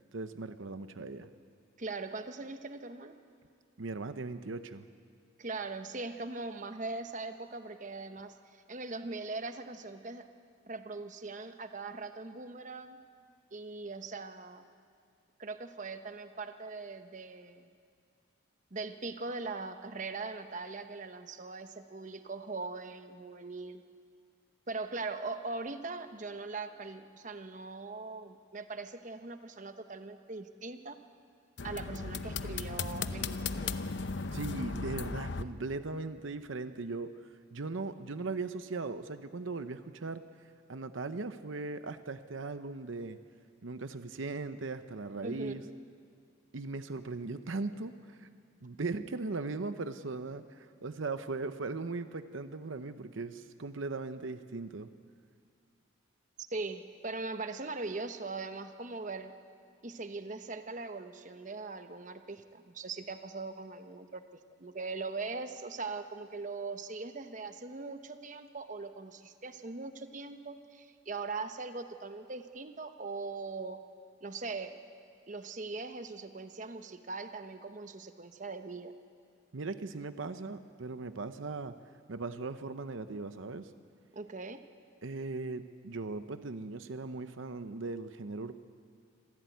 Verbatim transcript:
Entonces me recuerda mucho a ella. Claro, ¿cuántos años tiene tu hermano? Mi hermana tiene veintiocho. Claro, sí, es como más de esa época porque además en el dos mil era esa canción que reproducían a cada rato en Boomerang y, o sea, creo que fue también parte de, de- del pico de la carrera de Natalia que la lanzó a ese público joven, juvenil. Pero claro, o- ahorita yo no la, cal- o sea, no, me parece que es una persona totalmente distinta a la persona que escribió en ese momento. Sí, de verdad, completamente diferente. Yo, yo no, yo no lo había asociado. O sea, yo cuando volví a escuchar a Natalia fue hasta este álbum de Nunca es suficiente, hasta la raíz. Ujú. Y me sorprendió tanto ver que era la misma persona. O sea, fue, fue algo muy impactante para mí porque es completamente distinto. Sí, pero me parece maravilloso, además, como ver y seguir de cerca la evolución de algún artista. No sé si te ha pasado con algún otro artista, como que lo ves, o sea, como que lo sigues desde hace mucho tiempo o lo conociste hace mucho tiempo y ahora hace algo totalmente distinto o, no sé, lo sigues en su secuencia musical, también como en su secuencia de vida. Mira que sí me pasa, pero me pasa, me pasó de forma negativa, ¿sabes? Ok, Eh, yo pues de niño sí era muy fan del género urbano,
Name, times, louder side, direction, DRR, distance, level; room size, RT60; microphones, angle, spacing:
voice 1, 0.1-1.3 3.8-4.9 34.3-37.1 37.5-40.2 40.7-43.2 43.6-45.6 46.5-48.3 48.6-54.9 79.5-81.7 82.1-83.7 85.0-88.5, right 3 dB, 75° right, 10 dB, 0.8 m, -38 dB
voice 2, 1.8-3.2 5.4-10.2 10.7-13.0 13.5-14.6 15.4-17.6 18.7-23.8 24.7-31.0 31.6-33.8 45.2-45.8 56.5-59.3 59.8-64.2 64.6-73.8 74.2-74.8 75.3-78.9 84.1-84.6, right 3 dB, 40° right, 8 dB, 1.0 m, -41 dB
sound 1, 31.6-35.4, left 4 dB, 60° left, 0.8 m, -36 dB
26.0 x 15.5 x 9.3 m, 2.3 s
head